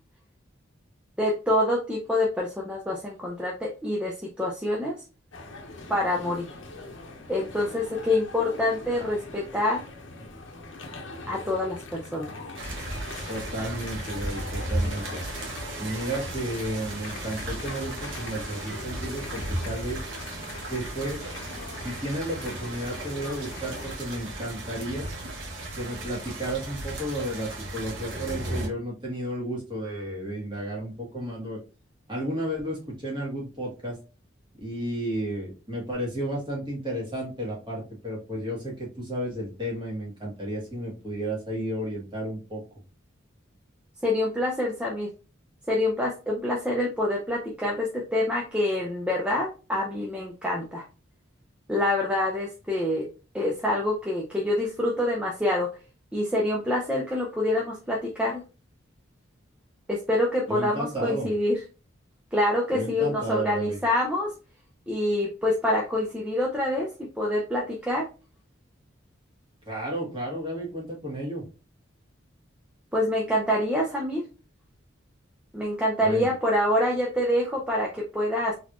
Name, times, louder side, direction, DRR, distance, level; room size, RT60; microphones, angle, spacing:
voice 1, 1.2-5.0 5.9-6.5 7.3-9.8 11.3-12.3 44.0-45.1 45.7-50.8 51.7-53.1 53.3-55.7 56.1-58.4 59.9-61.6 62.3-64.3 64.9-66.9 67.2-68.1 72.9-74.2 75.5-78.5, left 1 dB, 5° right, -2 dB, 0.5 m, -26 dB
sound 1, 5.3-23.9, left 3 dB, 75° left, 0.9 m, -42 dB
sound 2, 12.5-28.7, right 1 dB, 75° right, 1.2 m, -35 dB
voice 2, 13.3-15.2 15.8-20.0 20.7-21.2 21.8-25.1 25.7-31.6 32.1-34.0 34.6-42.6 60.5-61.3 62.7-63.8 69.7-71.4 76.0-76.3, right 1 dB, 25° right, -3 dB, 1.6 m, -32 dB
3.9 x 3.0 x 2.4 m, 0.33 s
head